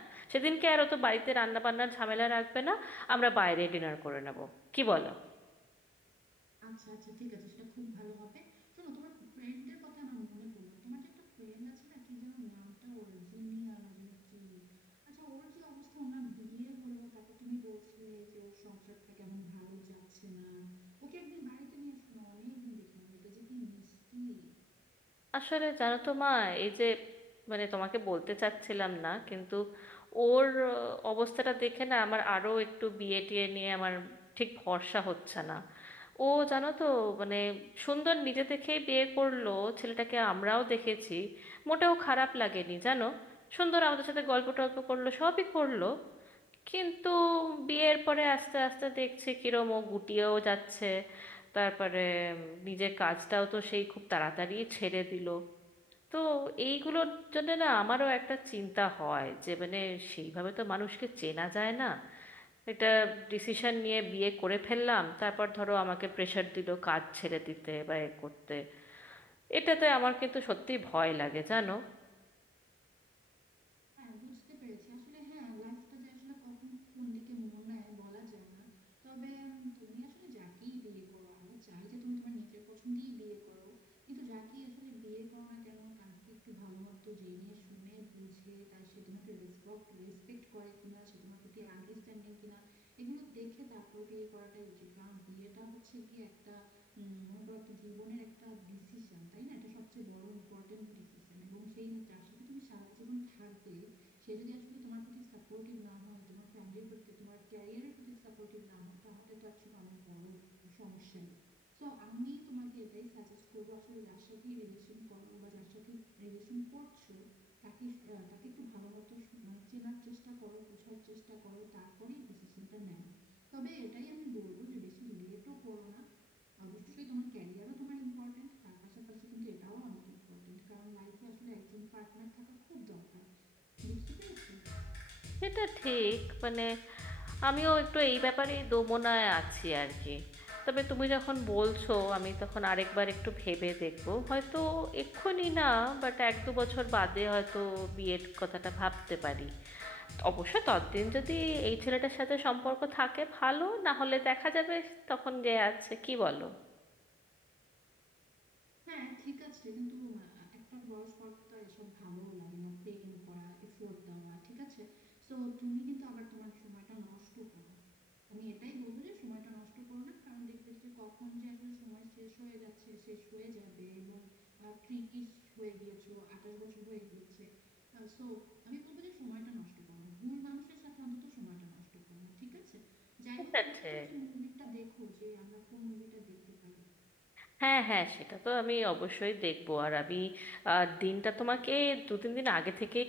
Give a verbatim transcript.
সেদিনকে আর অত বাড়িতে রান্নাবান্নার ঝামেলা রাখবে না, আমরা বাইরে ডিনার করে নেব, কি বলো? আচ্ছা আচ্ছা ঠিক আছে, সেটা খুব ভালো হবে। শোনো, তোমার ফ্রেন্ডের কথা আমার মনে পড়লো, তোমার যে একটা ফ্রেন্ড আছে না, কি যেন নামটা ওর, জুনিয়া নাকি? আচ্ছা, ওর কি অবস্থা? ওনার বিয়ে হলো, তারপর তুমি বলছিলে যে ওর সংসারটা কেমন ভালো যাচ্ছে না। ওকে একদিন বাড়িতে নিয়ে আসো না, অনেকদিন দেখি না, এটা যে কি মিষ্টি। আসলে জানো তো মা, এই যে মানে তোমাকে বলতে চাচ্ছিলাম না, কিন্তু ওর আহ, অবস্থাটা দেখে না আমার আরও একটু বিয়ে টিয়ে নিয়ে আমার ঠিক ভরসা হচ্ছে না। ও জানো তো, মানে সুন্দর নিজে দেখেই বিয়ে করলো, ছেলেটাকে আমরাও দেখেছি, মোটেও খারাপ লাগেনি জানো। সুন্দর আমাদের সাথে গল্প টল্প করলো, সবই করলো, কিন্তু বিয়ের পরে আস্তে আস্তে দেখছি কিরম ও গুটিয়েও যাচ্ছে। তারপরে নিজের কাজটাও তো সেই খুব তাড়াতাড়ি ছেড়ে দিল। তো এইগুলোর জন্য না আমারও একটা চিন্তা হয় যে মানে সেইভাবে তো মানুষকে চেনা যায় না। একটা ডিসিশন নিয়ে বিয়ে করে ফেললাম, তারপর ধরো আমাকে প্রেশার দিল কাজ ছেড়ে দিতে বা এ করতে। এটাতে আমার কিন্তু সত্যিই ভয় লাগে জানো। হ্যাঁ, বুঝতে পেরেছি। আসলে হ্যাঁ, লাইফটা যে আসলে কখন কোন দিকে মোড় নেয় বলা যায় না। তবে উম, তুমি আসলে যাকেই বিয়ে করো, আমি চাই যে তুমি তোমার নিজের পছন্দেই বিয়ে করো, কিন্তু যাকেই আসলে বিয়ে করো না কেন, তাকে একটু ভালো মতো জেনে শুনে বুঝে তার সে তোমাকে রেসপেক্ট রেসপেক্ট করে কিনা, সে তোমার প্রতি আন্ডারস্ট্যান্ডিং কিনা, এগুলো দেখে তারপর বিয়ে করাটাই উচিত। কারণ বিয়েটা হচ্ছে কি একটা উম, মনে করো একটা জীবনের একটা ডিসিশন, তাই না? এটা সবচেয়ে বড় ইম্পর্টেন্ট ডিসিশন, এবং সেই যার সাথে তুমি সারা জীবন থাকবে, সে যদি আসলে তোমার প্রতি সাপোর্টিভ না হয়, তোমার ফ্যামিলির প্রতি, তোমার ক্যারিয়ারের প্রতি সাপোর্টিভ না হয়, তাহলে তো আসলে অনেক বড় সমস্যা। সো আমি তোমাকে এটাই সাজেস্ট করবো, আসলে যার সাথেই রিলেশন করো বা যার সাথে রিলেশন করছো, তাকে আহ, তাকে একটু ভালো মতো শু- মানে চেনার চেষ্টা করো, বোঝার চেষ্টা করো, তারপরেই ডিসিশনটা নেও। তবে এটাই আমি বলবো যে বেশি লেটও করো না। অবশ্যই তোমার ক্যারিয়ারও তোমার ইম্পর্টেন্ট, তার পাশাপাশি কিন্তু এটাও অনেক ইম্পর্টেন্ট, কারণ লাইফে আসলে একজন পার্টনার থাকা খুব দরকার। বুঝতে পেরেছো? এটা ঠিক, মানে আমিও একটু এই ব্যাপারে দোমনায় আছি আর কি। তবে তুমি যখন বলছো আমি তখন আরেকবার একটু ভেবে দেখবো, হয়তো এক্ষুনি না, বাট এক দু বছর বাদে হয়তো বিয়ের কথাটা ভাবতে পারি। অবশ্য ততদিন যদি এই ছেলেটার সাথে সম্পর্ক থাকে ভালো, না হলে দেখা যাবে তখন যে আছে, কি বলো? হ্যাঁ ঠিক আছে, কিন্তু আহ, একটা বয়স পর তো আর এসব ভালো লাগে না, প্রেম করা, এফোর্ট দেওয়া, ঠিক আছে? সো তুমি কিন্তু আবার তোমার সময়টা নষ্ট করো। আমি এটাই বলবো যে সময়টা নষ্ট করো না, কারণ দেখবে যে কখন যে আসলে সময় শেষ হয়ে যাচ্ছে, শেষ হয়ে যাবে, এবং ত্রিশ হয়ে গিয়েছো, আঠাশ বছর হয়ে গিয়েছে। সো আমি বলবো যে সময়টা নষ্ট করো না, ভুল মানুষের সাথে অন্তত সময়টা নষ্ট করো না, ঠিক আছে? যাই হোক, এটা তুমি একটু ঠিক। মুভিটা দেখো যে আমরা কোন মুভিটা দেখতে পারি। হ্যাঁ হ্যাঁ, সেটা তো আমি অবশ্যই দেখবো। আর আমি আহ, দিনটা তোমাকে দু তিন দিন আগে থেকেই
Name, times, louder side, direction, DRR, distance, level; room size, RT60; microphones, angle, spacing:
voice 1, 0.0-5.2 25.3-27.0 27.5-34.1 34.4-43.1 43.5-46.0 46.7-55.4 56.1-68.1 68.5-69.2 69.5-71.8 135.4-156.6 183.5-184.1 187.4-193.0, left 1 dB, 10° left, 10 dB, 0.3 m, -33 dB
voice 2, 6.6-11.1 11.4-14.6 15.1-20.7 21.0-24.5 74.0-78.7 79.0-83.8 84.1-96.6 96.9-111.4 111.8-117.3 117.6-123.1 123.5-126.0 126.6-133.3 133.8-134.6 158.9-167.8 168.3-174.2 174.6-177.5 177.9-182.8 183.2-186.8, right 1 dB, 45° right, 5 dB, 0.9 m, -50 dB
sound 1, 133.8-151.7, left 1 dB, 55° left, 2.2 m, -44 dB
9.4 x 4.8 x 3.8 m, 1.3 s
head